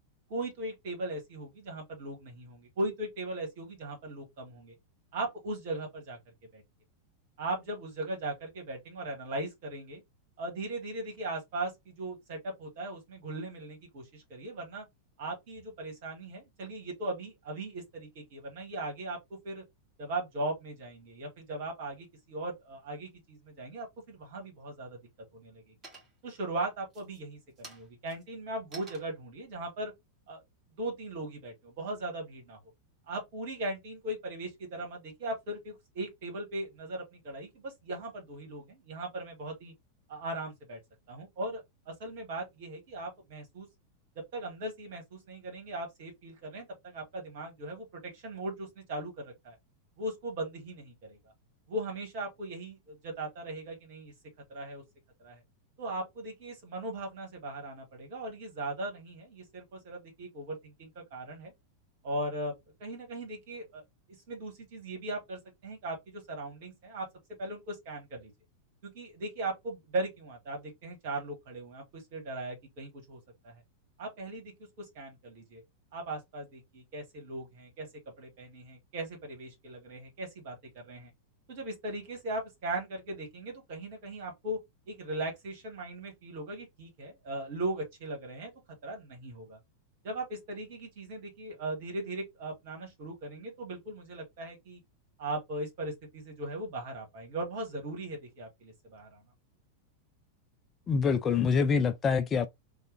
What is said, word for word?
कोई तो एक टेबल ऐसी होगी जहाँ पर लोग नहीं होंगे, कोई तो एक टेबल ऐसी होगी जहाँ पर लोग कम होंगे। आप उस जगह पर जाकर के बैठिए। आप जब उस जगह जाकर के बैठेंगे और एनालाइज़ करेंगे अ, धीरे-धीरे देखिए आस-पास की जो सेटअप होता है उसमें घुलने-मिलने की कोशिश करिए, वरना आपकी ये जो परेशानी है, चलिए ये तो अभी अभी इस तरीके की है, वरना ये आगे आपको फिर जब आप जॉब में जाएँगे या फिर जब आप आगे किसी और अ, आगे की चीज़ में जाएँगे, आपको फिर वहाँ भी बहुत ज़्यादा दिक्कत होने लगेगी। तो शुरुआत आपको अभी यहीं से करनी होगी। कैंटीन में आप वो जगह ढूँढिए जहाँ पर अ, दो तीन लोग ही बैठे हों, बहुत ज़्यादा भीड़ ना हो। आप पूरी कैंटीन को एक परिवेश की तरह मत देखिए, आप सिर्फ़ एक एक टेबल पे नज़र अपनी गड़ाइए कि बस यहाँ पर दो ही लोग हैं, यहाँ पर मैं बहुत ही अ, आराम से बैठ सकता हूँ। और असल में बात ये है कि आप महसूस जब तक अंदर से ये महसूस नहीं करेंगे आप सेफ फ़ील कर रहे हैं, तब तक आपका दिमाग जो है वो प्रोटेक्शन मोड जो उसने चालू कर रखा है, वो उसको बंद ही नहीं करेगा। वो हमेशा आपको यही जताता रहेगा कि नहीं इससे खतरा है, उससे खतरा है। तो आपको देखिए इस मनोभावना से बाहर आना पड़ेगा और ये ज़्यादा नहीं है, ये सिर्फ़ और सिर्फ़ देखिए एक ओवरथिंकिंग का कारण है। और अ, कहीं न कहीं देखिए अ, इसमें दूसरी चीज़ ये भी आप कर सकते हैं कि आपकी जो सराउंडिंग्स हैं, आप सबसे पहले उनको स्कैन कर लीजिए। क्योंकि देखिए आपको डर क्यों आता है? आप देखते हैं चार लोग खड़े हुए हैं, आपको इसलिए डर आया कि कहीं कुछ हो सकता है। आप पहले ही देखिए उसको स्कैन कर लीजिए। आप आस-पास देखिए कैसे लोग हैं, कैसे कपड़े पहने हैं, कैसे परिवेश के लग रहे हैं, कैसी बातें कर रहे हैं। तो जब इस तरीके से आप स्कैन करके देखेंगे तो कहीं न कहीं आपको एक रिलैक्सेशन माइंड में फ़ील होगा कि ठीक है अ, लोग अच्छे लग रहे हैं तो खतरा नहीं होगा। जब आप इस तरीके की चीज़ें देखिए अ, धीरे-धीरे अपनाना शुरू करेंगे तो बिल्कुल मुझे लगता है कि आप इस परिस्थिति से जो है वो बाहर आ पाएँगे और बहुत ज़रूरी है देखिए आपके लिए इससे बाहर आना। बिल्कुल, मुझे भी लगता है कि आप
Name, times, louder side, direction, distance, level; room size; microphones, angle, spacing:
voice 1, 0.3-4.7 5.1-6.2 6.5-6.6 7.4-10.0 10.4-14.9 15.2-19.6 20.0-25.0 25.3-25.7 26.2-29.9 30.3-30.4 30.8-32.6 33.1-39.7 40.1-40.8 41.1-43.7 44.3-49.6 50.0-51.2 51.7-54.1 54.5-54.8 55.2-55.4 55.8-61.5 62.0-62.6 62.8-63.8 64.3-67.1 67.4-68.3 68.8-73.6 74.0-75.6 75.9-77.9 78.2-81.1 81.5-84.6 84.9-88.5 88.8-89.6 90.0-94.8 95.2-99.2, right 2 dB, 50° right, 1.7 m, -38 dB
sound 1, 25.3-25.6 25.8-26.4 26.8-31.3, right 2 dB, 25° right, 1.5 m, -53 dB
voice 2, 100.9-102.5, left 5 dB, 25° left, 0.4 m, -25 dB
3.2 x 2.2 x 3.2 m
figure-of-eight pair, 90°, 0 cm